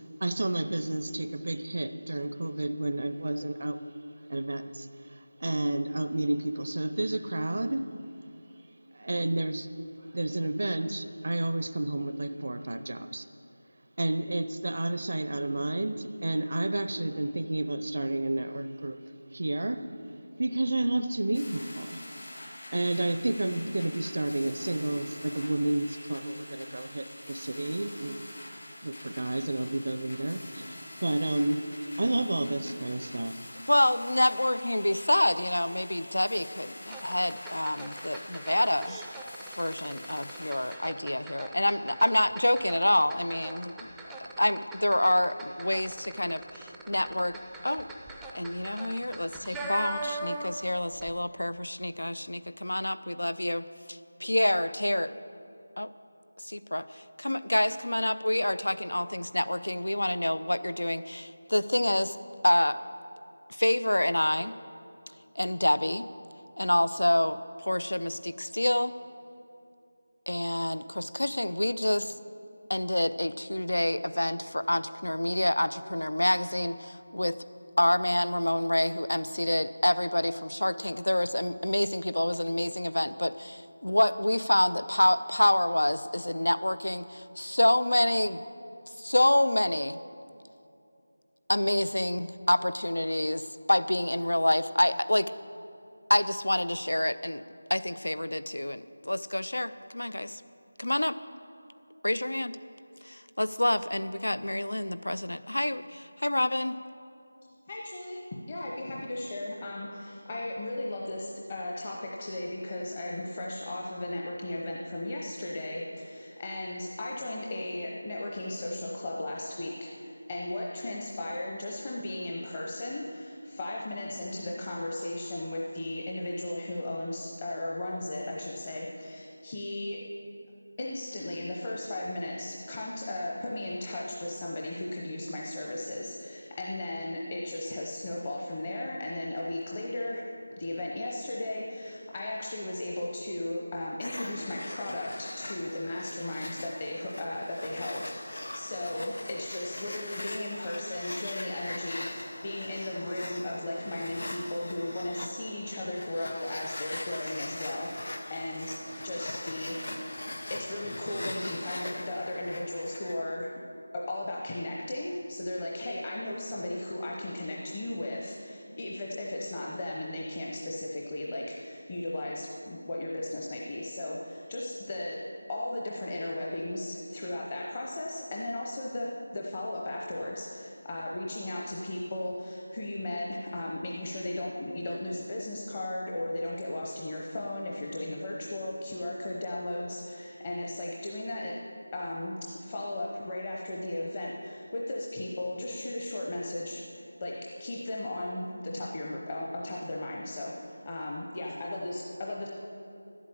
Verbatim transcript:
I saw my business take a big hit during COVID when I wasn't out at events and out meeting people. So if there's a crowd and there's there's an event, I always come home with like four or five jobs. And it's the out of sight, out of mind. And I've actually been thinking about starting a network group here because I love to meet people. And I think I'm going to be starting a singles, like a women's club where we're going to go hit the city and look for guys, and I'll be the leader. But um, I love all this kind of stuff. Well, networking be said, you know, maybe Debbie could head um, the Nevada version of your idea here. And I'm, I'm not joking at all. I mean, I'm, there are ways to kind of network. Oh, and you know who you're, let's say, wow, Shanika's here. Let's say a little prayer for Shanika. Shanika, come on up. We love you. Pierre, Terry. Oh, Cipra. Come, guys, come on up. We are talking all things networking. We want to know what you're doing. The thing is, uh, Favor and I, and Debbie, and also Portia Mystique Steele, and Chris Cushing, we just ended a two-day event for Entrepreneur Media, Entrepreneur Magazine, with our man Ramon Ray, who emceed everybody from Shark Tank. There was amazing people. It was an amazing event. But what we found that pow- power was is in networking. So many, so many amazing opportunities by being in real life. I like. I just wanted to share it, and I think Favor did too. And let's go share. Come on, guys. Come on up. Raise your hand. Let's love. And we got Mary Lynn, the president. Hi, hi, Robin. Hi, Julie. Yeah, I'd be happy to share. Um, I really love this uh, topic today because I'm fresh off of a networking event from yesterday, and I joined a networking social club last week. And what transpired just from being in person, five minutes into the conversation with the individual who owns or runs it, I should say, he instantly, in the first five minutes, con- uh, put me in touch with somebody who could use my services. And then it just has snowballed from there. And then a week later, the event yesterday, I actually was able to um, introduce my product to the masterminds that they uh, that they held. So it's just literally being in person, feeling the energy, being in the room of like-minded people who want to see each other grow as they're growing as well. And just the, it's really cool when you can find the, the other individuals who are all about connecting. So they're like, hey, I know somebody who I can connect you with if it's, if it's not them and they can't specifically like utilize what your business might be. So just the all the different interwebbings throughout that process, and then also the the follow-up afterwards, uh, reaching out to people who you met, um, making sure they don't you don't lose a business card or they don't get lost in your phone if you're doing the virtual Q R code downloads. And it's like doing that um, follow-up right after the event with those people. Just shoot a short message, like keep them on the top of your uh, on top of their mind. So um, yeah, I love this. I love this.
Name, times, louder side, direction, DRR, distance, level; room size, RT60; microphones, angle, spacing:
voice 1, 0.2-3.8 4.3-4.9 5.4-7.9 9.0-9.7 10.1-13.2 14.0-19.0 19.3-19.8 20.4-22.0 22.7-28.2 28.8-31.6 32.0-33.4, right 2 dB, 55° right, 10 dB, 0.5 m, -30 dB
sound 1, 21.3-40.7, left 1 dB, 50° left, 3.6 m, -46 dB
voice 2, 33.7-39.0 39.6-43.7 44.4-47.4 47.6-47.9 48.3-55.1 55.8-55.9 56.4-56.8 57.2-62.2 62.4-62.8 63.5-64.5 65.4-66.1 66.6-68.9 70.3-72.1 72.7-77.4 77.8-88.4 89.0-90.0 91.5-95.3 96.1-97.4 97.7-100.4 100.8-101.2 102.0-102.5 103.1-106.8, left 1 dB, 90° left, 14 dB, 0.5 m, -27 dB
sound 2, 36.9-50.7 50.9-51.1, right 2 dB, 5° right, 0.4 m, -41 dB
voice 3, 107.7-108.2 108.5-130.0 130.8-140.2 140.6-158.8 159.0-160.2 160.5-163.5 163.9-175.2 175.5-191.5 191.9-192.3 192.6-202.5, left 1 dB, 25° left, -3 dB, 0.8 m, -36 dB
sound 3, 144.0-163.4, left 1 dB, 65° left, 0.9 m, -41 dB
10.5 x 8.2 x 8.6 m, 2.6 s
figure-of-eight pair, 170°, 0 cm